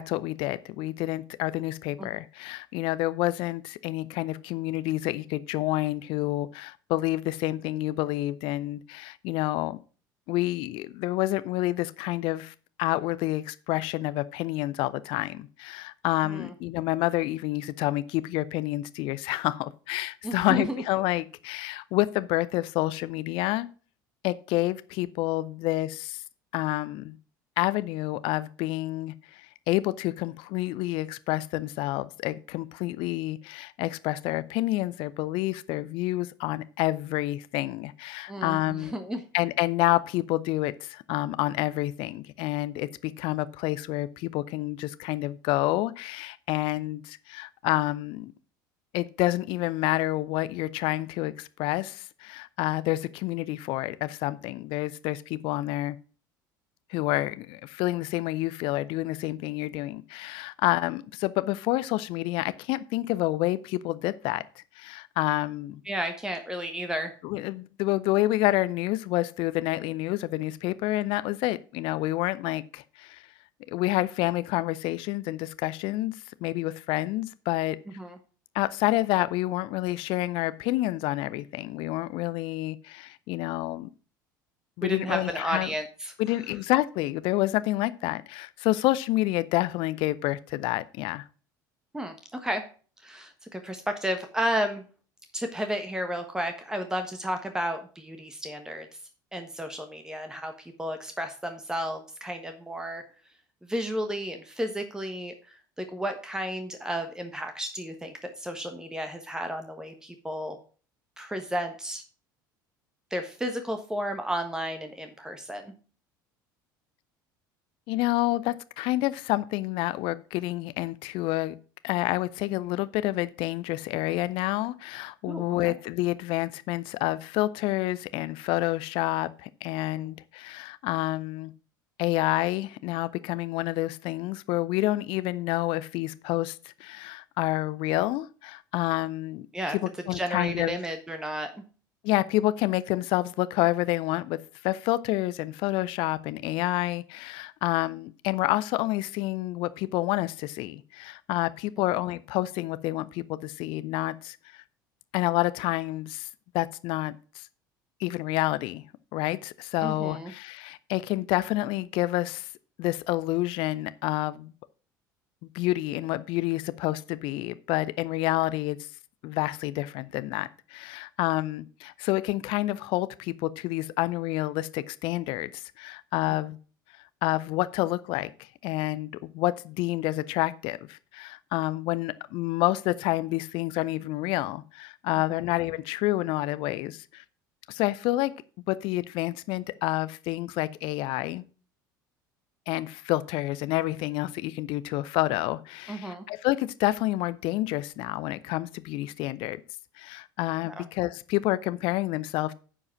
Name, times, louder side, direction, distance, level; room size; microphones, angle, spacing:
voice 1, 0.0-9.8 10.3-23.7 24.2-26.2 26.5-27.2 27.6-38.9 39.3-48.3 48.9-56.0 56.9-65.8 67.2-73.2 73.7-77.8 78.5-83.9 84.8-85.7 86.2-91.2 117.9-121.6 121.8-131.5 132.0-139.5 139.8-140.8 142.0-154.6 155.1-156.3 156.5-157.5 158.0-158.8 159.1-162.5 162.8-164.5 165.4-168.8 169.2-176.6 177.2-187.2 187.7-188.3 188.7-191.4 192.7-199.6 200.0-202.5, left 18 dB, 55° left, 0.6 m, -28 dB
voice 2, 20.2-20.8 38.3-39.2 65.8-67.1 78.0-78.2 84.8-86.1 91.9-92.7 93.0-94.8 95.3-98.9 99.3-103.0 103.7-110.6 111.2-112.0 113.1-115.7 125.3-125.7 130.0-130.1 139.5-139.8 140.1-141.5 159.8-160.3 176.3-176.4 185.3-185.4 195.9-196.3 200.6-200.9, equal, 5° right, 1.3 m, -33 dB
9.9 x 4.8 x 6.0 m
figure-of-eight pair, 65°, 11 cm